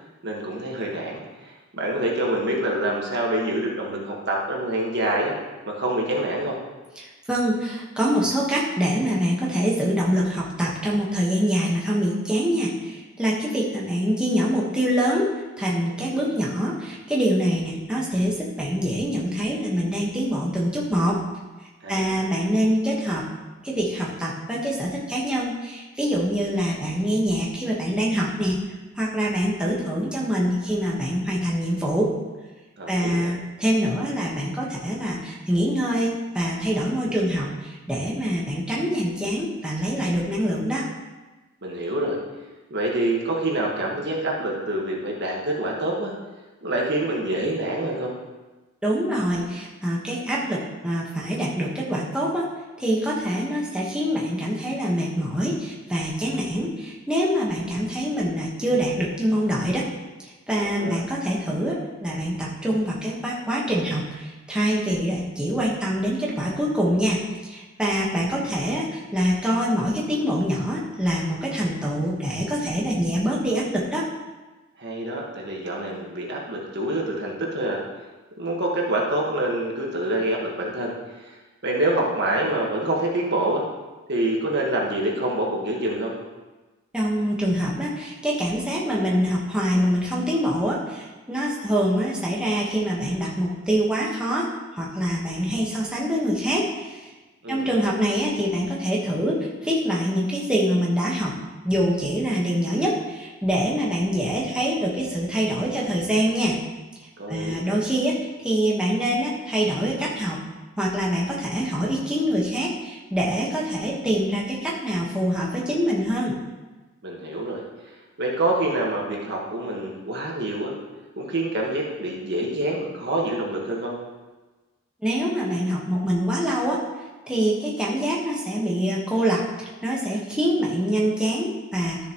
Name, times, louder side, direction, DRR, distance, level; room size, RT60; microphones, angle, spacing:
voice 1, 0.2-1.2 1.7-5.3 5.7-6.6 21.8-22.2 32.8-33.3 41.6-42.2 42.7-46.1 46.6-48.1 60.6-61.0 74.8-77.8 78.4-80.9 81.6-83.6 84.1-86.1 97.4-97.7 107.2-107.6 117.0-117.6 118.2-120.7 121.2-123.9, right 1 dB, 50° right, -2 dB, 1.6 m, -26 dB
voice 2, 7.0-15.3 15.6-21.2 21.9-23.3 23.6-28.6 29.0-32.1 32.9-40.9 48.8-52.5 52.8-59.8 60.5-74.1 86.9-97.1 97.5-101.3 101.6-106.6 107.3-110.4 110.8-116.3 125.0-126.8 127.3-132.0, equal, 5° right, -5 dB, 1.4 m, -25 dB
13.0 x 6.9 x 3.1 m, 1.2 s
head